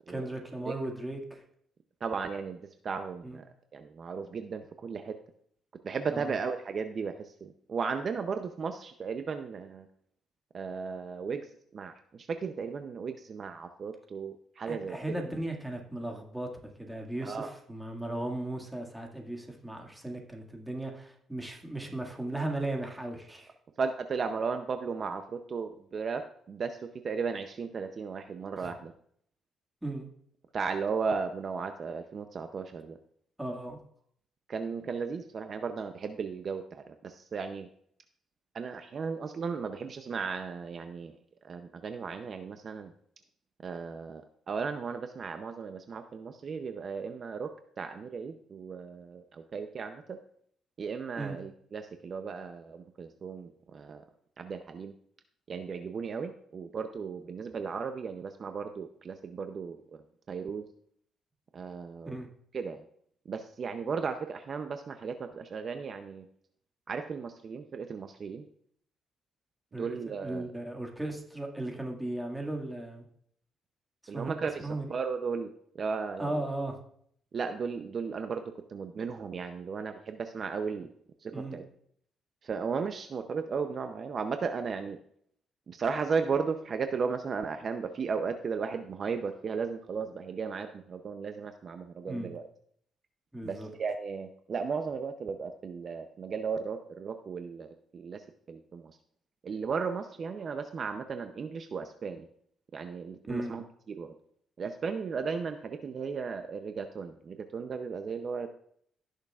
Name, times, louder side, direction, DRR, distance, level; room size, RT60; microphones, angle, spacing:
voice 1, 0.1-1.4 3.2-3.4 6.1-6.3 14.7-16.5 16.8-23.5 28.6-28.7 29.8-30.1 33.4-33.8 51.2-51.4 62.0-62.3 69.7-73.0 74.0-74.4 74.6-74.8 76.2-76.8 81.3-81.6 92.0-92.3 93.3-93.7 103.2-103.6, right 1 dB, 5° right, 1 dB, 2.0 m, -36 dB
voice 2, 2.0-2.6 2.8-3.4 3.7-5.1 5.8-9.9 10.5-11.4 11.7-15.0 17.2-17.5 23.8-26.2 26.5-28.9 30.5-33.0 34.5-37.7 38.5-41.2 41.4-42.9 43.6-47.5 47.8-50.2 50.8-54.0 54.4-54.9 55.5-59.8 60.3-60.7 61.5-62.2 62.5-62.8 63.3-66.3 66.9-68.4 69.7-70.5 74.1-76.5 77.3-78.4 78.7-80.9 81.2-81.6 82.4-85.0 85.7-92.4 93.4-99.0 99.4-102.3 102.7-104.1 104.6-108.5, right 5 dB, 50° right, 7 dB, 0.6 m, -35 dB
16.5 x 6.5 x 2.4 m, 0.66 s
cardioid pair, 90°, 0 cm